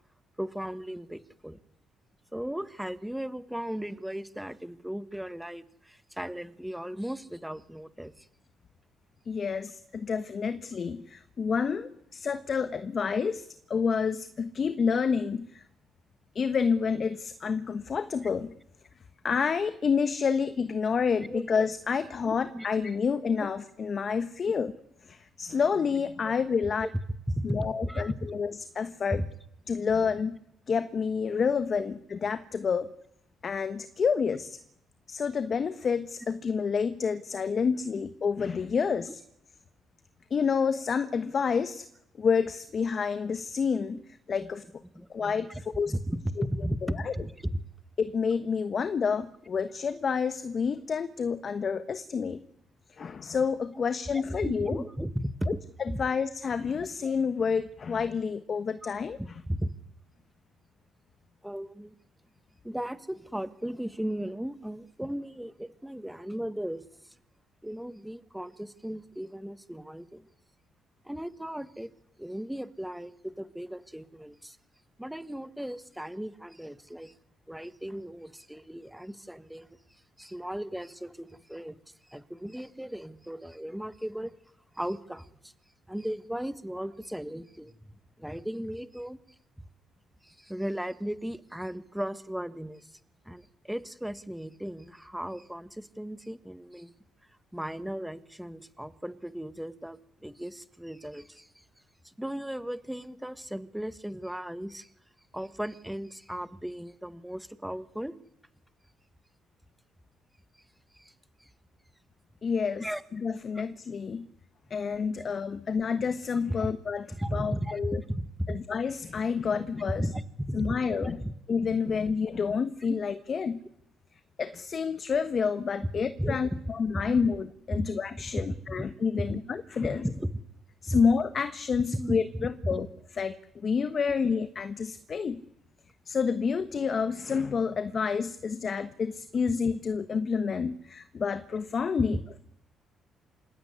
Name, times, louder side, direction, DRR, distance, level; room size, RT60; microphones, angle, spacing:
voice 1, 0.4-1.6 2.3-8.3 21.3-21.4 22.2-22.7 23.4-23.5 24.4-24.5 27.3-28.3 31.7-31.8 43.9-44.0 44.9-46.8 47.1-47.2 54.1-55.5 58.8-58.9 59.2-59.7 61.4-61.9 62.6-66.9 67.6-70.3 71.0-71.9 72.2-74.6 75.0-77.1 77.5-79.7 80.2-81.8 82.1-84.3 84.7-85.5 85.9-89.2 90.2-93.0 93.2-96.9 97.5-101.6 102.0-104.9 105.3-108.1 110.9-111.1 111.4-111.5 112.8-113.0 113.5-113.6 115.2-115.3 116.6-116.7 117.2-118.6 120.0-121.3 122.9-123.0 123.6-123.7 126.2-126.6 126.9-127.1 127.7-127.8 128.3-128.4 128.8-128.9 129.2-129.4 130.0-130.3 130.9-131.0 131.9-132.8 134.1-134.2 142.1-142.2, equal, 5° right, 13 dB, 1.6 m, -36 dB
voice 2, 9.3-15.6 16.3-18.5 19.2-24.7 25.0-26.9 27.4-29.2 29.7-30.4 30.7-32.9 33.4-34.6 35.1-39.2 40.3-41.9 42.2-44.0 44.3-44.6 45.1-45.9 46.4-46.5 46.8-47.1 48.0-52.4 52.9-54.8 55.5-59.2 112.4-114.3 114.7-117.1 117.3-118.0 118.5-120.0 120.5-121.2 121.5-123.6 124.4-130.1 130.8-132.9 133.2-135.4 136.1-142.2, left 6 dB, 45° left, 12 dB, 1.3 m, -29 dB
27.5 x 16.5 x 9.9 m, 0.76 s
cardioid pair, 90°, 0 cm